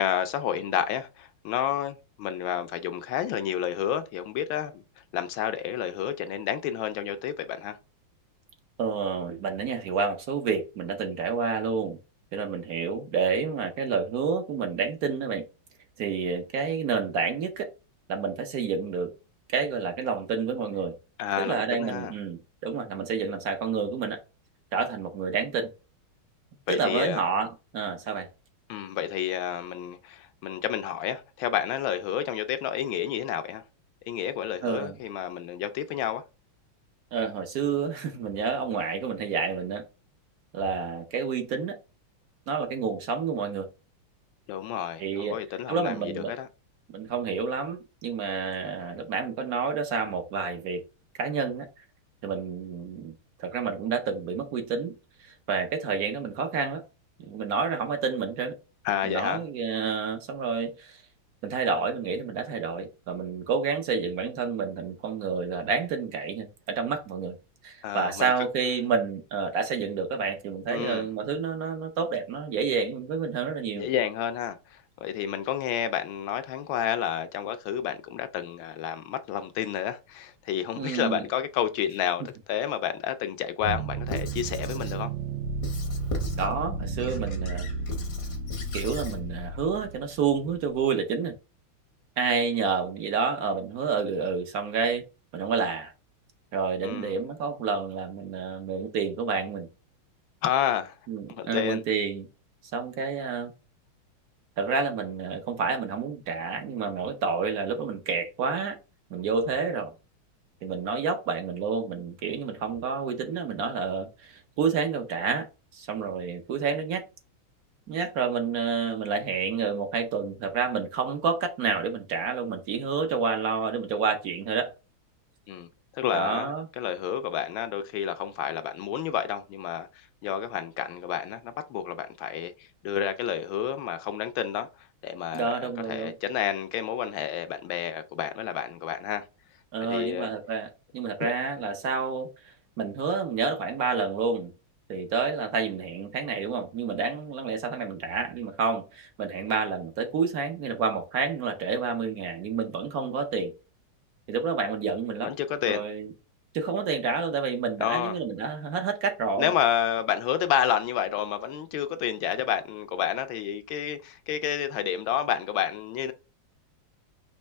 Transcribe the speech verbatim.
À, xã hội hiện đại á, nó mình, à, phải dùng khá là nhiều lời hứa, thì hông biết á, làm sao để lời hứa trở nên đáng tin hơn trong giao tiếp vậy bạn ha? Ờ, mình á nha, thì qua một số việc mình đã từng trải qua luôn, cho nên mình hiểu để mà cái lời hứa của mình đáng tin đó bạn, thì cái nền tảng nhất á, là mình phải xây dựng được cái, gọi là, cái lòng tin với mọi người. Tức À, là ở cũng đây đúng mình ha. ừm, đúng rồi, là mình xây dựng làm sao con người của mình á, trở thành một người đáng tin. Tức Vậy là thì, với à họ ờ, sao bạn? ừm, vậy thì, à, mình mình cho mình hỏi á, theo bạn á, lời hứa trong giao tiếp nó ý nghĩa như thế nào vậy ha? Ý nghĩa của lời hứa Ờ. khi mà mình, à, giao tiếp với nhau á. Ờ, hồi xưa á, mình nhớ ông ngoại của mình hay dạy mình á, là cái uy tín á, nó là cái nguồn sống của mọi người. Đúng rồi, Thì, hông có uy tín là lúc hông đó mình làm gì mình được hết á. mình không hiểu lắm, nhưng mà lúc nãy mình có nói đó, sau một vài việc cá nhân á, thì mình thật ra mình cũng đã từng bị mất uy tín, và cái thời gian đó mình khó khăn lắm, mình nói ra hổng ai tin mình hết trơn á. À, Mình vậy hả? nói, ờ, xong rồi mình thay đổi, mình nghĩ là mình đã thay đổi và mình cố gắng xây dựng bản thân mình thành một con người là đáng tin cậy nha, ở trong mắt mọi người. Và À, mình sau cực khi mình, ờ, đã xây dựng được á bạn, thì mình thấy, ơ, Ừm. mọi thứ nó nó nó tốt đẹp, nó dễ dàng với mình hơn rất là nhiều. Dễ dàng hơn ha. Vậy thì mình có nghe bạn nói thoáng qua á là trong quá khứ bạn cũng đã từng, à, làm mất lòng tin rồi á, thì hông biết là bạn Ừm. có cái câu chuyện nào thực tế mà bạn đã từng trải qua hông? Bạn có thể chia sẻ với mình được hông? Có, hồi xưa mình, à, kiểu là, mình, à, hứa cho nó suông, hứa cho vui là chính à. Ai nhờ mình gì đó, ờ, mình hứa ừ, ừ, xong cái mình hông có làm. Rồi đỉnh Ừm. điểm nó có một lần là mình, à, mượn tiền của bạn mình. À, Ừm, mượn ờ, mượn tiền. tiền, xong cái, a thật ra là mình, ờ, không phải là mình hổng muốn trả, nhưng mà mỗi tội là lúc đó mình kẹt quá, mình vô thế rồi. Thì mình nói dốc bạn mình luôn, mình, kiểu như, mình không có uy tín á, mình nói là, ờ, cuối tháng tao trả, xong rồi cuối tháng nó nhắc, nhắc rồi mình, ờ, mình lại hẹn rồi một hai tuần, thật ra mình không có cách nào để mình trả luôn, mình chỉ hứa cho qua lo để mình cho qua chuyện thôi đó. Ừm, tức là á, Đó. cái lời hứa của bạn á, đôi khi là không phải là bạn muốn như vậy đâu, nhưng mà do cái hoàn cảnh của bạn á, nó bắt buộc là bạn phải đưa ra cái lời hứa mà không đáng tin đó, để mà Đó, đúng, có đúng, thể đúng. trấn an cái mối quan hệ bạn bè của bạn với lại bạn của bạn ha. Vậy Ờ, thì, nhưng mà ờ thật ra nhưng mà thật ra á, là sau mình hứa mình nhớ khoảng ba lần luôn, thì tới là thay vì mình hẹn tháng này, đúng hông? Nhưng mà đáng đáng lẽ sau tháng này mình trả, nhưng mà không, mình hẹn ba lần tới cuối tháng, nghĩa là qua một tháng nữa là trễ ba mươi ngàn nhưng mình vẫn không có tiền. Thì lúc đó bạn mình giận mình lắm, Vẫn chưa có tiền. rồi chứ không có tiền trả luôn, tại vì mình đã giống Đó. như là mình đã hết hết cách Nếu rồi. mà bạn hứa tới ba lần như vậy rồi mà vẫn chưa có tiền trả cho bạn của bạn á, thì cái cái cái thời điểm đó bạn của bạn như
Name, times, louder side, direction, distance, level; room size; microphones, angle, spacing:
voice 1, 0.0-4.8 5.1-7.8 21.2-22.1 26.7-27.2 28.7-33.6 34.1-36.2 44.5-46.5 58.8-59.4 67.8-68.3 70.7-71.1 73.8-85.1 96.8-97.1 100.4-101.0 101.3-101.8 125.5-125.7 125.9-129.9 130.2-134.7 135.0-139.2 139.9-140.3 141.2-141.3 155.2-155.8 157.8-158.2 159.4-166.1, left 10 dB, 75° left, 1.2 m, -30 dB
voice 2, 8.8-12.0 12.3-15.4 16.0-17.7 18.1-19.1 19.5-20.9 21.4-24.2 24.7-25.7 26.7-28.3 34.6-35.0 37.1-39.8 40.5-41.8 42.5-43.7 45.0-45.4 45.7-46.3 46.9-50.8 51.2-51.7 52.2-53.1 53.4-54.9 55.2-56.8 57.2-58.6 59.0-61.0 61.4-67.4 67.6-73.9 80.8-81.2 86.4-87.7 88.7-91.3 92.2-95.0 95.3-95.9 96.5-99.7 101.1-102.3 102.7-103.5 104.6-108.8 109.1-109.9 110.6-115.5 115.7-117.0 117.9-124.7 126.1-126.6 135.3-136.1 139.7-144.5 144.9-153.5 154.3-155.3 155.7-156.1 156.5-159.5, right 5 dB, 65° right, 0.9 m, -29 dB
sound 1, 83.6-90.8, right 3 dB, 85° right, 1.5 m, -33 dB
Squeak / Writing, 84.1-85.0 85.6-86.5 87.0-89.2, left 2 dB, 50° left, 0.7 m, -37 dB
5.3 x 3.0 x 3.3 m
omnidirectional pair, 2.3 m